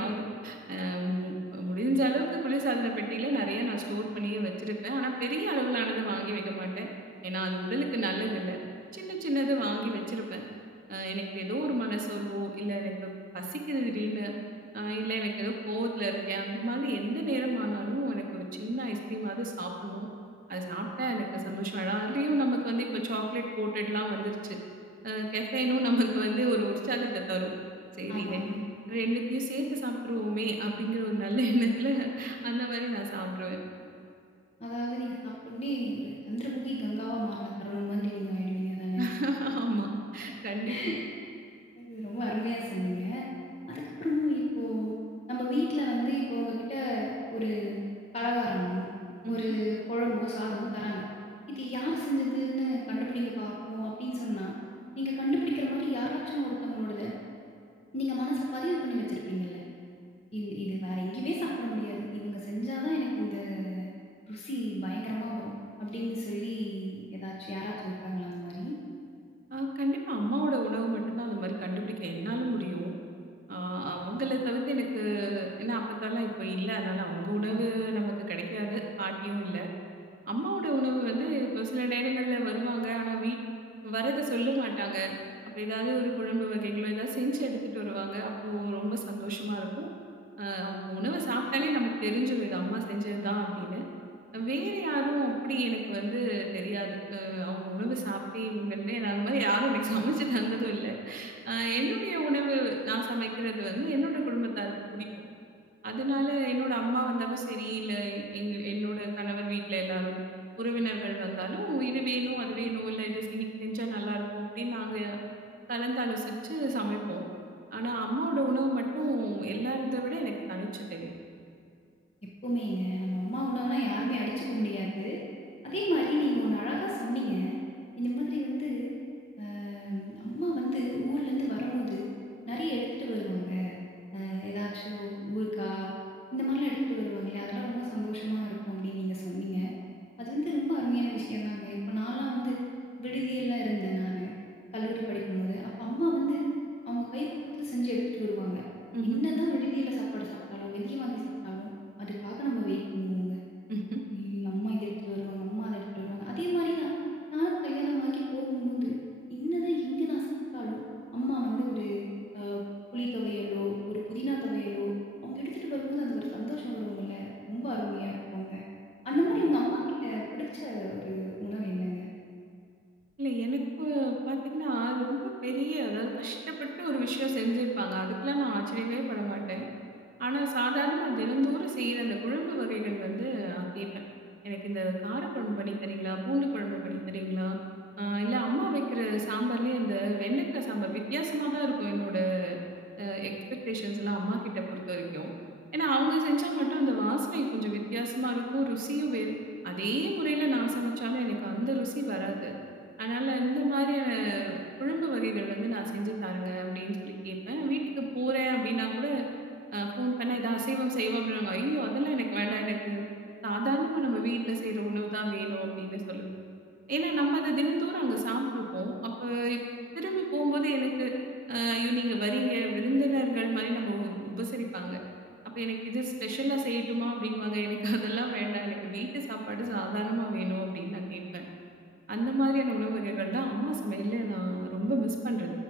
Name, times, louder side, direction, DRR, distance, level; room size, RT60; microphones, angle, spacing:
voice 1, 0.0-6.9 7.2-8.6 8.9-10.4 10.9-14.3 14.7-20.1 20.5-24.6 25.0-27.5 28.0-28.6 28.9-33.6 39.0-39.9 40.1-40.8 49.2-49.3 69.5-72.9 73.5-79.7 80.3-83.4 83.8-85.1 85.6-89.9 90.4-93.8 94.3-105.1 105.8-110.2 110.6-115.2 115.7-117.2 117.7-121.1 148.9-149.2 153.7-154.0 173.2-179.6 180.2-183.9 184.4-187.6 188.0-192.6 193.0-193.3 193.7-195.3 195.7-199.3 199.6-202.5 203.0-209.2 209.7-213.0 213.4-216.3 216.9-219.6 219.9-221.1 221.5-225.0 225.5-231.4 232.1-235.5, right 1 dB, 45° right, 2 dB, 0.9 m, -31 dB
voice 2, 28.1-28.7 34.6-39.1 40.2-40.3 40.7-41.0 41.8-43.3 43.7-44.9 45.3-47.8 48.1-48.9 49.3-51.1 51.5-54.5 55.0-57.1 57.9-59.6 60.3-63.9 64.3-65.5 65.8-68.8 122.4-125.2 125.6-127.6 128.0-128.9 129.4-132.1 132.5-133.8 134.1-135.9 136.3-139.7 140.2-142.6 143.0-144.3 144.7-146.5 146.9-148.6 149.0-151.7 152.0-153.4 154.1-157.0 157.3-159.0 159.3-160.8 161.1-162.6 162.9-164.9 165.2-168.6 169.0-172.1, equal, 30° left, -3 dB, 0.8 m, -32 dB
7.3 x 6.3 x 5.9 m, 2.3 s
head